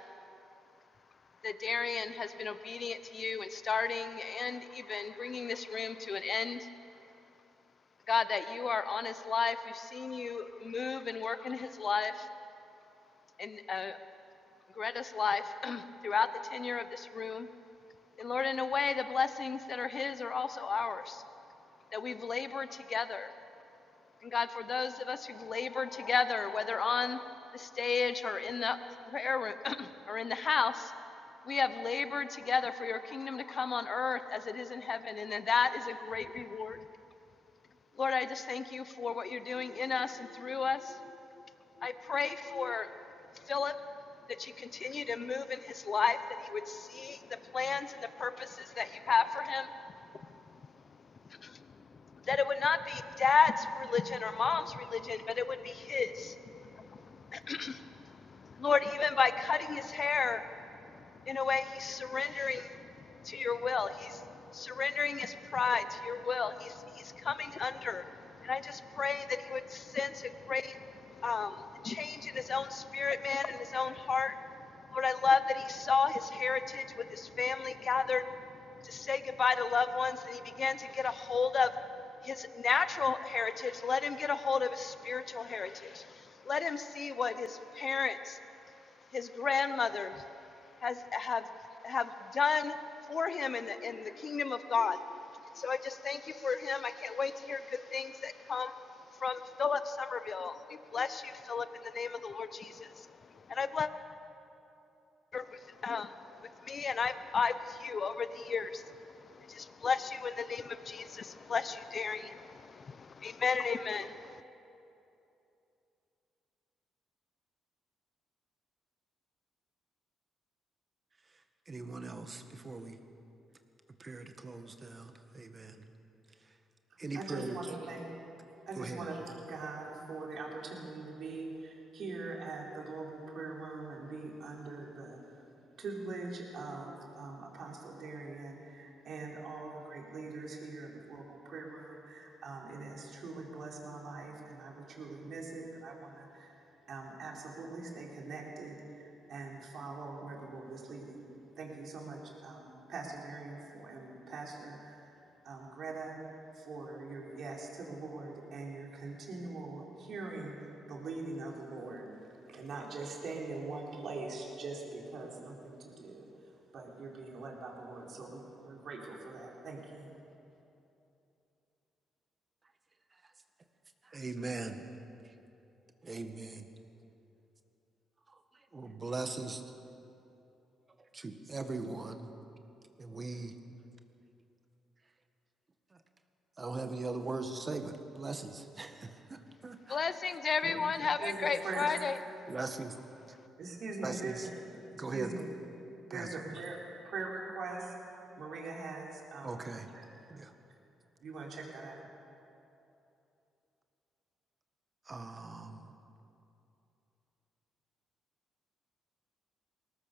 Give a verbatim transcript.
that Darian has been obedient to you in starting and even bringing this room to an end. God, that you are on his life. We've seen you move and work in his life, in uh, Greta's life, throughout the tenure of this room. And Lord, in a way, the blessings that are his are also ours, that we've labored together. And God, for those of us who've labored together, whether on the stage or in the prayer room or in the house, we have labored together for your kingdom to come on earth as it is in heaven, and then that is a great reward. Lord, I just thank you for what you're doing in us and through us. I pray for Philip, that you continue to move in his life, that he would see the plans and the purposes that you have for him. That it would not be dad's religion or mom's religion, but it would be his. Lord, even by cutting his hair, in a way, he's surrendering to your will. He's surrendering his pride to your will. He's, he's coming under. And I just pray that he would sense a great um, change in his own spirit, man, in his own heart. Lord, I love that he saw his heritage with his family gathered to say goodbye to loved ones, and he began to get a hold of his natural heritage. Let him get a hold of his spiritual heritage. Let him see what his parents, his grandmothers, has have have done for him in the in the kingdom of God. So I just thank you for him. I can't wait to hear good things that come from Philip Somerville. We bless you, Philip, in the name of the Lord Jesus. And I bless you with, um, with me, and I, I with you over the years. I just bless you in the name of Jesus. Bless you, Darian. Amen and amen. Anyone else before we prepare to close down? Amen. Any I prayer? Just want to thank, I just want to thank God for the opportunity to be here at the Global Prayer Room and be under the tutelage of um, Apostle Darian and all the great leaders here at the Global Prayer Room. Um, it has truly blessed my life, and I will truly miss it, but I want to um, absolutely stay connected and follow where the Lord is leading. Thank you so much, um, Pastor Darian for, and Pastor um, Greta, for your yes to the Lord and your continual hearing the leading of the Lord, and not just staying in one place just because nothing to do, but you're being led by the Lord. So we're grateful for that. Thank you. Amen. Amen. Well, blessings to everyone, and we, I don't have any other words to say, but blessings. Blessings, everyone. Have a great Friday. Blessings. Excuse me. Blessings. Go ahead. There's a prayer, prayer request Maria has. Um, okay. Yeah. You want to check that out? Um.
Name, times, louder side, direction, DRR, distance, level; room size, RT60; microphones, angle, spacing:
voice 1, 1.4-6.7 8.1-12.3 13.4-14.0 14.8-17.5 18.2-21.2 21.9-23.3 24.2-28.8 29.1-30.9 31.4-36.9 38.0-41.4 41.8-42.9 43.5-43.7 44.4-49.7 51.3-51.8 52.1-74.6 74.9-78.5 78.8-81.7 82.2-88.4 89.1-90.2 90.8-91.5 91.8-92.8 93.1-95.2 95.5-98.7 99.2-103.1 103.5-103.9 105.3-106.1 106.6-114.4 189.9-192.1, left 5 dB, 45° left, 12 dB, 1.0 m, -33 dB
voice 2, 121.7-123.0 124.0-125.8 126.5-126.6 127.0-127.6 128.8-129.1 174.0-174.8 175.2-175.3 176.0-176.7 178.3-178.4 178.7-179.6 181.1-182.3 183.0-183.5 185.9-186.0 186.6-190.4 190.6-191.1 192.5-192.9 193.3-193.4 194.0-194.5 195.0-195.3 196.1-196.6 199.4-199.9 200.3-200.5 205.1-205.9, right 3 dB, 30° right, 6 dB, 1.8 m, -41 dB
voice 3, 126.9-128.1 128.7-135.4 135.8-151.2 151.6-155.1 155.4-156.2 156.5-166.3 166.7-170.2 191.2-191.9 193.6-194.5 195.1-195.5 196.1-196.8 197.0-197.9 198.4-199.7 199.9-200.0 201.2-202.0, right 3 dB, 60° right, -2 dB, 4.4 m, -43 dB
22.0 x 18.5 x 7.0 m, 2.8 s
cardioid pair, 90°, 0 cm